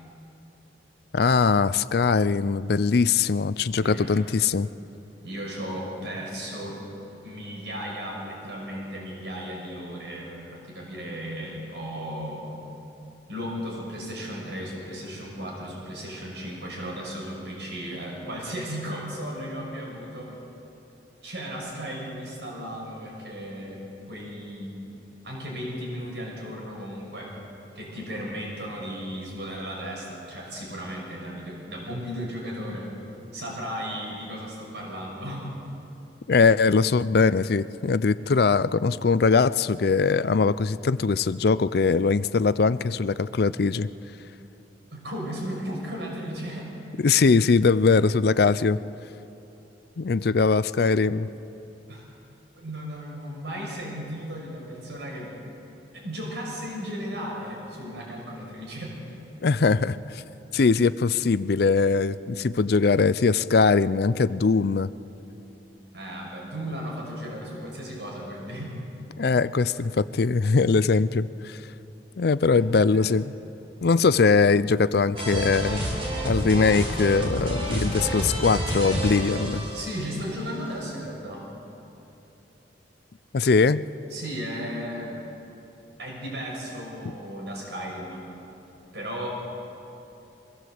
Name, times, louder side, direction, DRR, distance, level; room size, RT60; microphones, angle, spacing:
voice 1, 1.1-4.7 36.3-43.9 47.0-48.8 50.0-51.3 59.4-60.2 60.5-64.9 69.2-71.6 72.2-73.3 73.8-75.8 76.2-79.7 83.3-83.8 87.0-87.1, left 4 dB, 60° left, 16 dB, 0.5 m, -21 dB
voice 2, 3.8-4.2 5.2-6.8 7.2-12.4 13.3-20.4 21.2-23.8 24.1-24.8 25.2-27.4 27.7-32.9 33.3-35.5 44.9-46.7 51.9-52.0 52.6-55.4 55.9-59.0 65.9-68.7 72.6-73.0 79.7-81.4 84.1-85.2 86.0-88.2 88.9-89.3, equal, 75° right, -2 dB, 6.2 m, -35 dB
sound 1, 75.2-80.3, equal, 30° right, 4.8 m, -29 dB
23.0 x 16.5 x 7.8 m, 3.0 s
head